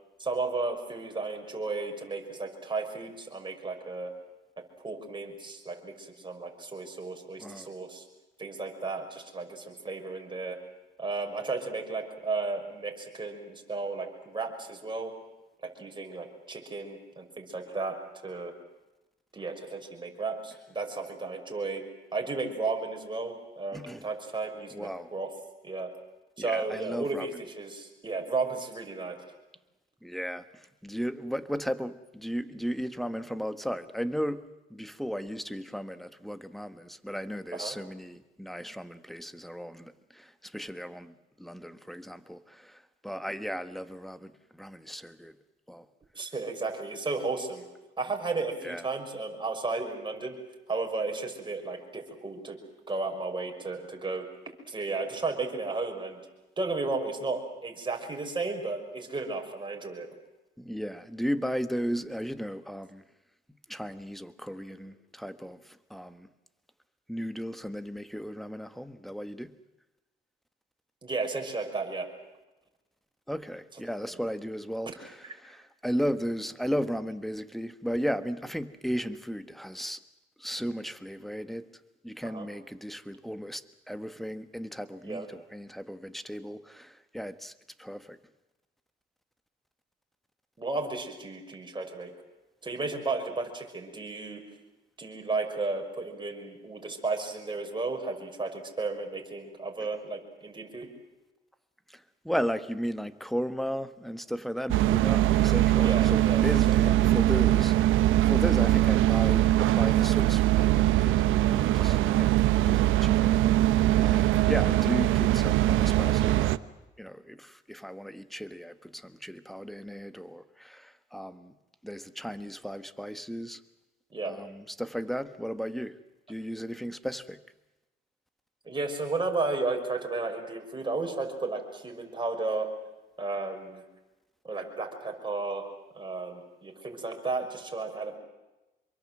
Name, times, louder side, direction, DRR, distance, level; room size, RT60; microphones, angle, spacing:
voice 1, 0.2-4.1 4.6-8.0 8.4-10.6 11.0-15.1 15.6-18.0 18.2-18.5 19.3-21.8 22.1-25.3 25.6-25.9 26.4-29.2 37.5-37.7 46.1-47.6 48.0-50.4 50.7-52.6 52.9-54.3 54.7-56.2 56.6-60.1 71.0-72.1 75.2-75.3 82.2-82.5 85.0-85.3 90.6-92.1 92.6-94.4 95.0-100.9 105.8-107.0 111.7-112.0 124.1-124.3 128.6-132.7 133.2-133.8 134.4-135.7 135.9-138.2, right 3 dB, 25° right, 3 dB, 6.1 m, -34 dB
voice 2, 7.4-7.7 23.7-24.0 24.7-25.1 26.4-27.3 30.0-34.4 34.7-45.4 45.7-45.8 48.6-48.8 60.6-63.0 63.7-66.3 67.1-69.5 73.3-80.0 80.4-81.7 82.0-87.5 87.8-88.2 101.9-107.8 108.3-112.4 112.6-113.4 113.9-116.6 117.0-121.6 121.8-123.6 124.2-126.0 126.3-127.4, equal, ahead, 11 dB, 1.4 m, -35 dB
sound 1, 104.7-116.6, right 14 dB, 85° right, 0.9 m, -22 dB
27.0 x 23.0 x 7.8 m, 1.0 s
cardioid pair, 90°, 20 cm